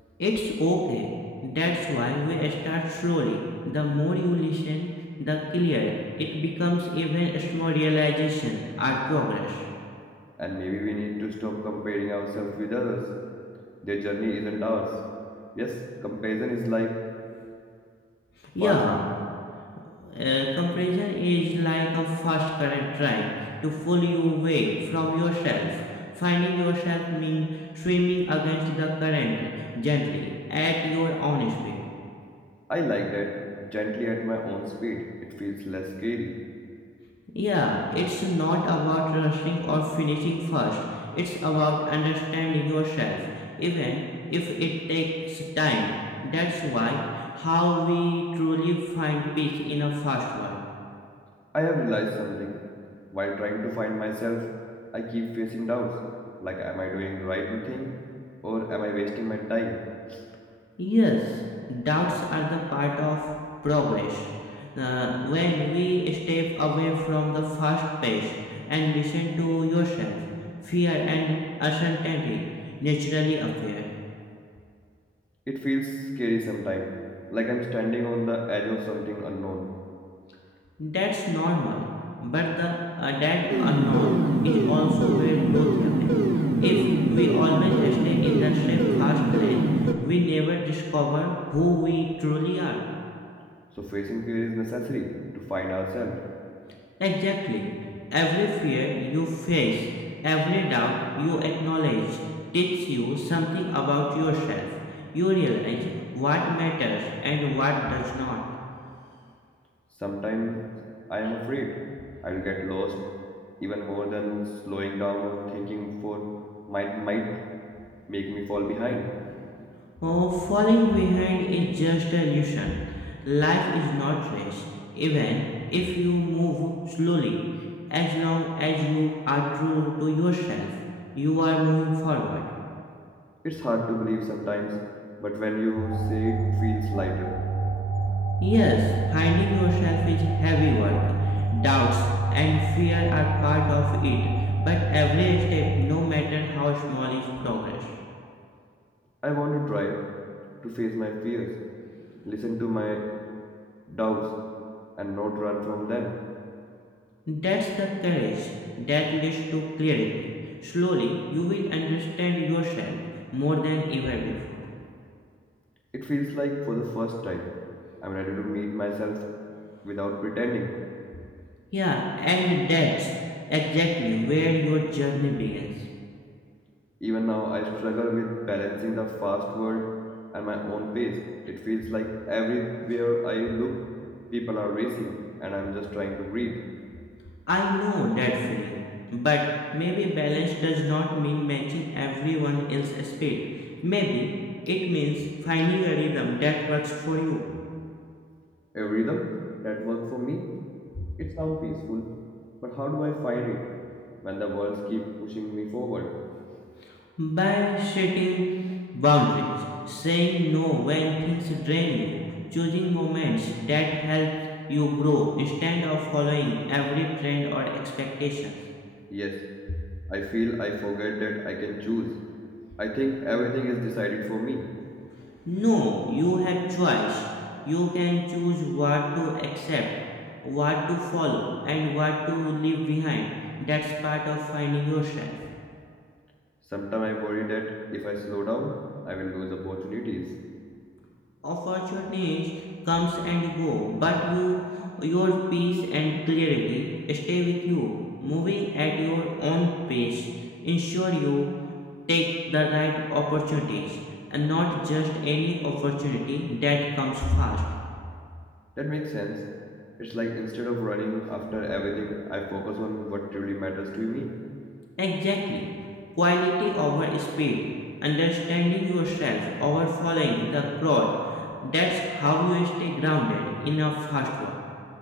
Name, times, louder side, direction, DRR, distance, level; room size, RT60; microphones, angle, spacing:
voice 1, 0.2-1.1 1.4-4.9 5.2-9.7 18.5-19.0 20.0-31.8 37.3-44.0 44.3-45.9 46.2-50.6 60.8-61.4 61.7-63.2 63.6-70.2 70.6-71.3 71.6-73.9 80.8-81.9 82.2-86.2 86.6-92.8 97.0-97.7 98.1-99.9 100.2-102.2 102.5-108.4 120.0-124.6 124.9-127.4 127.9-130.7 131.2-132.4 138.4-148.0 157.3-158.5 158.8-160.3 160.6-163.0 163.3-164.6 171.7-173.1 173.5-175.9 187.5-188.8 189.1-194.3 194.7-197.4 207.2-209.5 209.9-212.2 212.5-214.3 214.7-218.6 225.5-227.2 227.7-229.9 230.4-233.3 233.7-235.3 241.4-242.5 242.8-250.3 250.6-251.5 252.1-254.0 254.3-257.6 265.0-265.7 266.2-267.6 268.0-274.5, left 1 dB, 65° left, 1 dB, 0.6 m, -25 dB
voice 2, 10.4-13.1 13.8-15.0 15.6-17.0 18.6-18.8 32.7-33.4 33.6-36.3 51.5-52.6 53.1-54.5 54.9-56.0 56.4-57.9 58.4-59.8 60.1-60.2 75.5-76.9 77.3-79.7 93.7-96.2 110.0-110.6 111.1-111.8 112.2-113.0 113.6-116.3 116.7-117.4 118.1-119.3 133.4-134.8 135.2-137.4 149.2-150.0 150.6-151.5 152.3-153.1 153.9-154.3 155.0-156.2 165.9-167.5 168.0-169.2 169.8-170.7 177.0-179.9 180.3-181.2 181.5-183.8 184.3-186.6 198.7-199.3 199.6-200.5 201.2-202.1 202.6-203.6 204.2-206.1 219.1-219.4 220.1-222.2 222.8-224.7 236.7-238.8 239.0-240.3 258.8-259.4 260.0-264.3, equal, 10° left, -1 dB, 0.6 m, -29 dB
sound 1, 83.5-89.9, right 2 dB, 65° right, 0.5 m, -22 dB
sound 2, 135.8-145.8, right 3 dB, 40° left, 1.4 m, -25 dB
15.0 x 7.2 x 2.3 m, 2.3 s
head